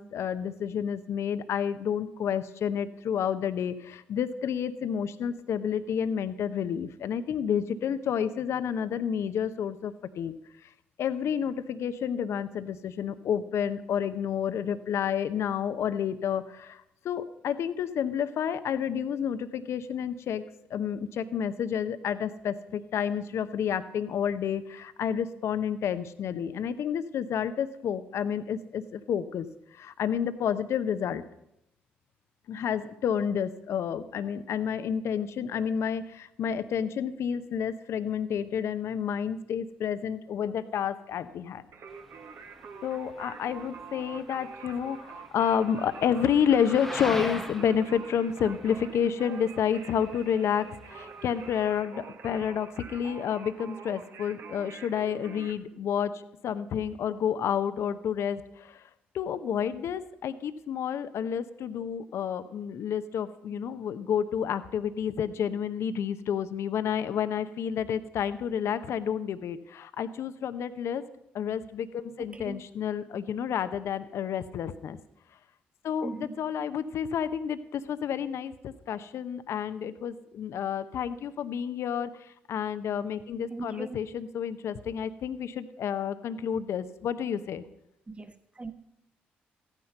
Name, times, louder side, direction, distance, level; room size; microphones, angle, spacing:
voice 1, 0.0-10.3 10.6-10.7 11.0-20.4 20.7-29.5 29.7-31.2 32.5-41.6 42.8-58.8 59.1-71.0 71.3-75.0 75.8-87.6, left 8 dB, 60° left, 0.8 m, -30 dB
Singing, 41.7-55.5, right 5 dB, 55° right, 1.5 m, -46 dB
sound 1, 41.9-51.8, equal, 5° left, 1.2 m, -42 dB
voice 2, 72.2-72.6 76.0-76.4 83.5-84.0 88.1-88.7, right 3 dB, 20° right, 1.2 m, -40 dB
15.0 x 9.8 x 5.5 m
hypercardioid pair, 45°, 5 cm